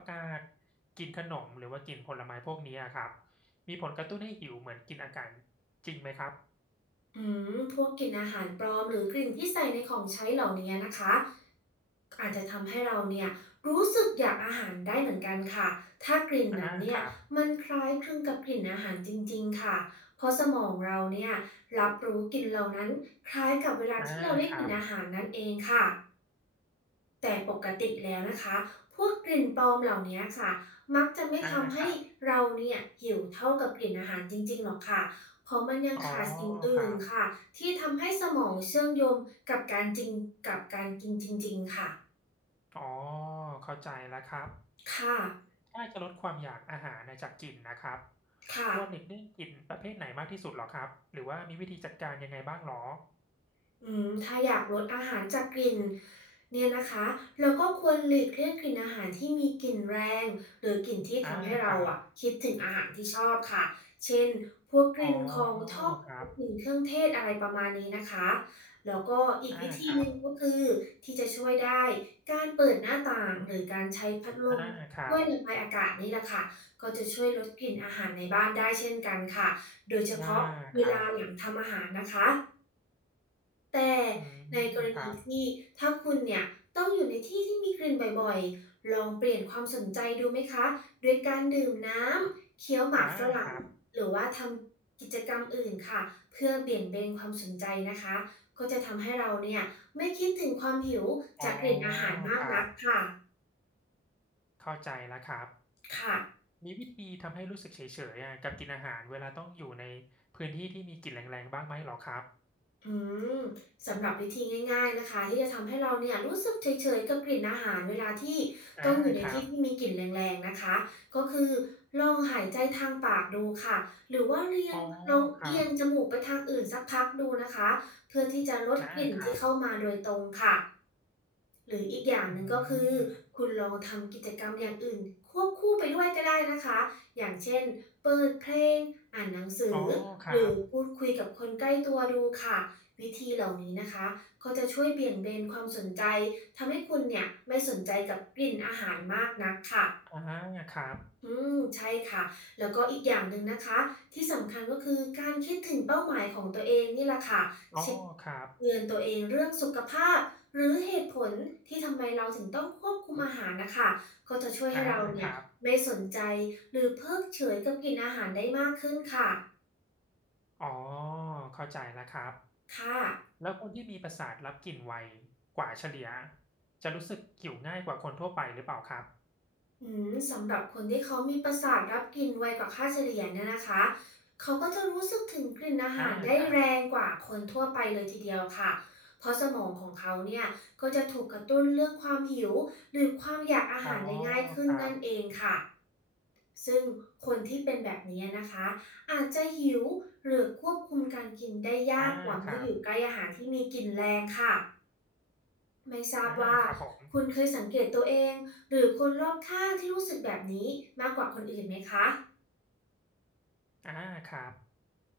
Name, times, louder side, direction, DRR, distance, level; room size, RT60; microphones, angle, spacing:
voice 1, 0.1-0.4 1.0-3.1 3.7-5.4 5.8-6.3 16.5-17.1 24.0-24.7 31.4-31.9 36.0-37.0 42.7-44.5 45.7-48.0 48.7-50.9 51.1-53.0 61.2-61.9 65.0-66.3 69.5-70.1 74.5-75.2 80.1-81.0 84.1-85.2 93.0-93.6 101.4-102.7 104.6-105.5 106.6-110.0 110.3-112.2 118.8-119.4 124.7-125.6 128.8-129.4 132.3-133.2 139.7-140.5 150.1-151.0 157.7-158.5 164.7-165.4 170.6-172.3 173.4-175.3 175.5-176.3 176.8-179.0 186.0-186.5 193.8-194.9 202.0-202.7 206.2-206.9 213.8-214.5, equal, 5° left, 4 dB, 1.0 m, -41 dB
voice 2, 7.1-11.3 12.2-17.0 17.3-23.0 23.2-25.9 27.2-37.3 37.5-41.9 44.9-45.3 48.5-48.8 53.8-56.3 56.5-61.9 62.2-64.4 64.7-65.9 66.2-72.0 72.3-74.7 75.1-80.4 80.7-82.4 83.7-85.5 85.8-86.5 86.7-88.6 88.8-92.3 92.6-93.5 93.9-94.6 95.0-103.1 105.9-106.2 112.8-113.5 113.8-130.6 131.7-135.1 135.3-137.8 138.0-140.0 140.3-142.6 143.0-149.9 151.2-157.6 158.6-165.3 165.6-169.4 172.7-173.2 179.8-184.1 184.4-188.8 189.2-195.6 196.6-197.0 197.2-204.6 205.9-206.7 207.1-212.2, left 1 dB, 50° left, -4 dB, 3.5 m, -31 dB
8.4 x 5.7 x 3.1 m, 0.36 s
head